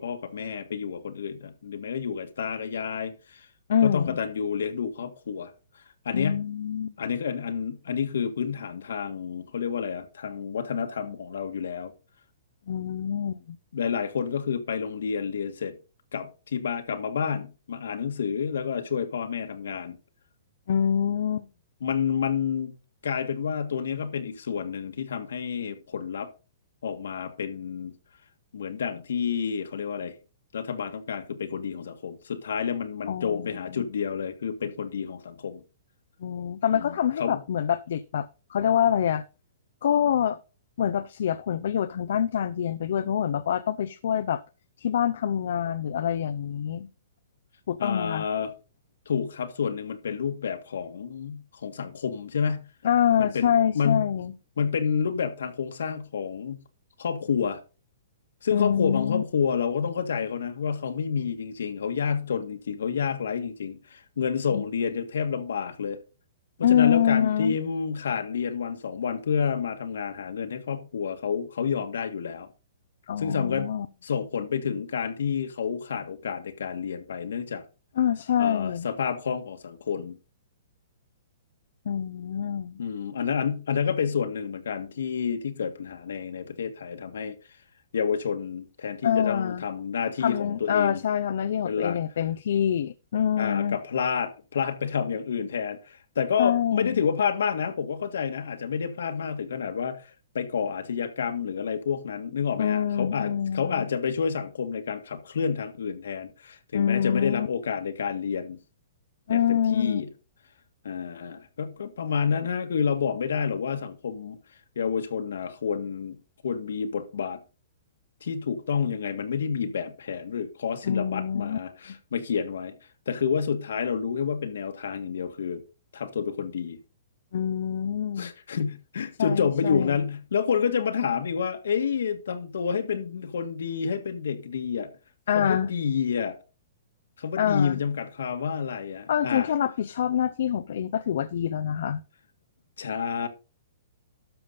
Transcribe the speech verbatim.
พ่อกับแม่ไปอยู่กับคนอื่นอะหรือแม้ก็อยู่กับตากับยายอืก็ต้องกตัญมญูเลี้ยงดูครอบครัวอันอืเนี้ยมอันนี้ก็อันอันอันนี้คือพื้นฐานทางเขาเรียกว่าอะไรอะทางวัฒนธรรมของเราอยู่แล้วอืมหลายๆคนก็คือไปโรงเรียนเรียนเสร็จกลับที่บ้านกลับมาบ้านมาอ่านหนังสือแล้วก็ช่วยพ่อแม่ทำงานอืมมันมันกลายเป็นว่าตัวนี้ก็เป็นอีกส่วนหนึ่งที่ทำให้ผลลัพธ์ออกมาเป็นเหมือนดั่งที่เขาเรียกว่าอะไรรัฐบาลต้องการคือเป็นคนดีของสังคมสุดท้ายแล้วมันมันอ๋อ โจงไปหาจุดเดียวเลยคือเป็นคนดีของสังคมอืมแต่มันอืมก็ทำให้เขาแบบเหมือนแบบเด็กแบบเขาเรียกว่าอะไรอ่ะก็เหมือนแบบเสียผลประโยชน์ทางด้านการเรียนไปด้วยเพราะเหมือนแบบว่าต้องไปช่วยแบบที่บ้านทำงานหรืออะไรอย่างนี้ถูกต้อ่องไหมคะาถูกครับส่วนหนึ่งมันเป็นรูปแบบของของสังคมใช่ไหมอ่ามันเป็นใช่มันใช่มันเป็นรูปแบบทางโครงสร้างของครอบครัวซึ่อืงครอบครัวบางครอบครัมวเราก็ต้องเข้าใจเขานะว่าเขาไม่มีจริงๆเขายากจนจริงๆเขายากไร้จริงๆเงินส่งเรียนยังแทบลำบากเลยเพอืราะฉะนั้นแล้วการที่มขาดเรียนวันสองวันเพื่อมาทำงานหาเงินให้ครอบครัวเขาเขายอมได้อยู่แล้ว อ๋ซึ่งสำคัญอส่งผลไปถึงการที่เขาขาดโอกาสในการเรียนไปเนื่องจากอ่าใช่เอ่อสภาพคล่องของสังคมอืมอืมอันนั้นอันอันนั้นก็เป็นส่วนหนึ่งเหมือนกันที่ที่เกิดปัญหาในในประเทศไทยทำให้เยาวชนแทนที่อ่จะต้องาทำหน้าที่ทของตัำอ่าวเองใช่ทำหน้าที่ของตัวเองเป็นหลักอย่างเต็มที่อืมอ่ากับพลาดพลาดไปทำอย่างอื่นแทนแต่ก็ใช่ไม่ได้ถือว่าพลาดมากนะผมก็เข้าใจนะอาจจะไม่ได้พลาดมากถึงขนาดว่าไปก่ออาชญากรรมหรืออะไรพวกนั้นนึกออกอืไหมฮะเขาอาจเขามอาจจะไปช่วยสังคมในการขับเคลื่อนทางอื่นแทน ถึอืงแม้จะไม่ได้รับโอมกาสในการเรียนออืย่างเต็มที่ม อ่าก็ก็ประมาณนั้นฮะคือเราบอกไม่ได้หรอกว่าสังคมเยาวชนนะควรควรมีบทบาทที่ถูกต้องยังไงมันไม่ได้มีแบบแผนหรือคอร์สอืซิลลับัสมามมาเขียนไว้แต่คือว่าสุดท้ายเรารู้แค่ว่าเป็นแนวทางอย่างเดียวคือทำตัวเป็นคนดี อืมใช่จุดจบไปอใช่ยู่นั้นแล้วคนก็จะมาถามอีกว่าเอ้ยทำตัวให้เป็นคนดีให้เป็นเด็กดีอ่ะอ่คำว่าดีาอ่ะคำว่าอ่ดีมันาจำกัดความว่าอะไรอ่ะอ่ะเอาจริงๆแค่รับผิดชอบหน้าที่ของตัวเองก็ถือว่าดีแล้วนะคะใช่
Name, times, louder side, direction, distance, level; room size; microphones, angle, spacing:
voice 1, 0.0-3.5 3.8-5.5 6.1-6.4 7.0-11.9 13.7-15.8 16.1-20.0 21.8-22.7 23.0-26.3 26.8-27.9 28.5-30.2 30.5-35.6 36.7-36.9 37.2-37.4 47.8-48.5 49.1-52.7 53.2-54.1 54.6-56.6 57.0-57.6 58.4-66.0 66.6-72.5 73.2-73.7 74.0-77.6 78.4-80.1 82.8-87.4 87.9-91.0 91.6-92.0 93.4-108.6 109.3-110.1 110.8-114.4 114.8-117.4 118.2-122.7 123.1-125.6 125.9-126.8 128.2-134.9 135.4-136.4 137.2-139.5 142.8-143.3, left 6 dB, 90° left, 1.8 m, -29 dB
voice 2, 3.7-4.2 6.1-6.9 12.7-13.6 20.7-21.5 33.1-33.8 36.2-39.2 39.8-40.4 40.8-44.4 44.8-46.9 47.7-48.2 52.8-54.3 58.5-59.2 64.5-64.7 66.6-67.6 73.1-73.9 78.0-78.9 81.9-82.8 89.0-89.6 90.2-93.8 96.4-97.0 102.6-103.9 106.7-107.5 109.3-110.0 120.8-121.6 127.3-128.3 129.2-130.0 135.3-135.7 137.4-137.8 139.1-142.0, left 9 dB, 60° left, 0.6 m, -25 dB
12.5 x 7.0 x 4.0 m
hypercardioid pair, 170°, 0 cm